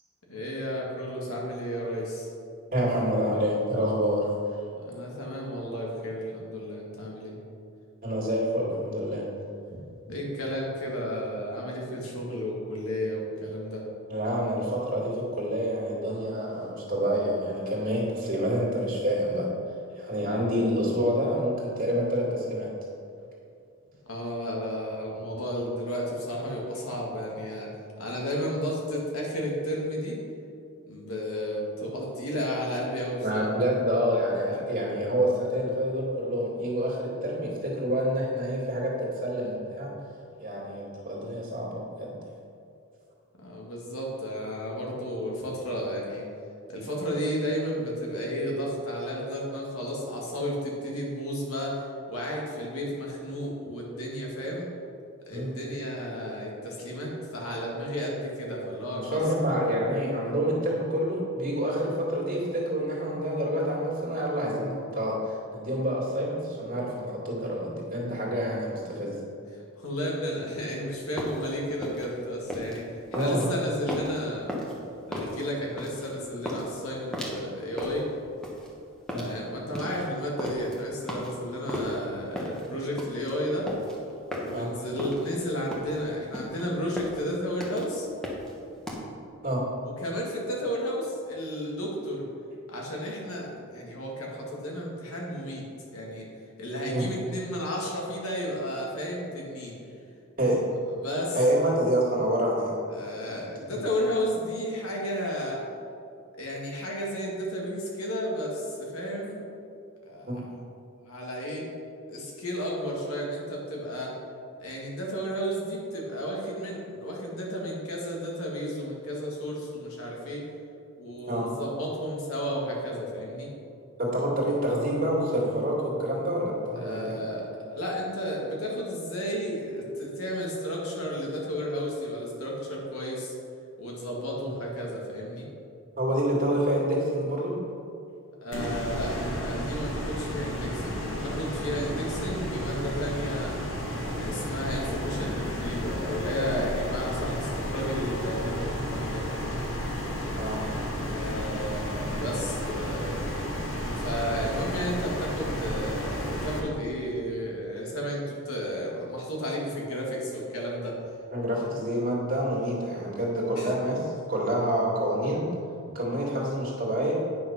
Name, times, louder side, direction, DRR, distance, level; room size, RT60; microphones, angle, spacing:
voice 1, 0.3-2.3 4.7-7.4 9.7-13.8 24.1-27.7 28.0-30.2 30.8-33.5 43.3-46.3 46.7-54.7 55.3-59.3 69.8-74.6 75.1-78.1 79.1-83.7 84.4-88.1 89.8-92.3 92.7-96.3 96.6-99.8 100.9-101.4 102.9-105.6 106.4-109.5 110.1-110.4 111.0-111.7 112.1-114.1 114.6-120.5 121.0-123.5 126.7-133.3 133.8-135.5 138.4-143.5 144.1-149.6 150.9-153.3 153.9-161.0 163.6-163.7 165.9-166.0, equal, 80° left, -2 dB, 2.1 m, -33 dB
voice 2, 2.7-4.3 8.0-9.2 14.1-19.5 20.0-22.7 33.2-39.9 40.4-42.2 55.3-55.5 58.9-69.2 73.1-73.5 79.1-79.3 84.5-84.7 89.4-89.6 96.9-97.1 100.4-100.6 101.3-102.7 103.2-103.5 110.3-110.4 121.3-121.5 124.0-127.2 134.4-134.5 136.0-137.6 150.4-150.6 161.3-165.4 165.9-167.1, equal, 40° right, -4 dB, 2.3 m, -27 dB
sound 1, 71.0-89.0, left 1 dB, 5° left, 1.2 m, -36 dB
ac fan w switch-on compressor, 138.5-156.6, equal, 60° left, 1.7 m, -32 dB
9.2 x 6.0 x 5.8 m, 2.5 s
head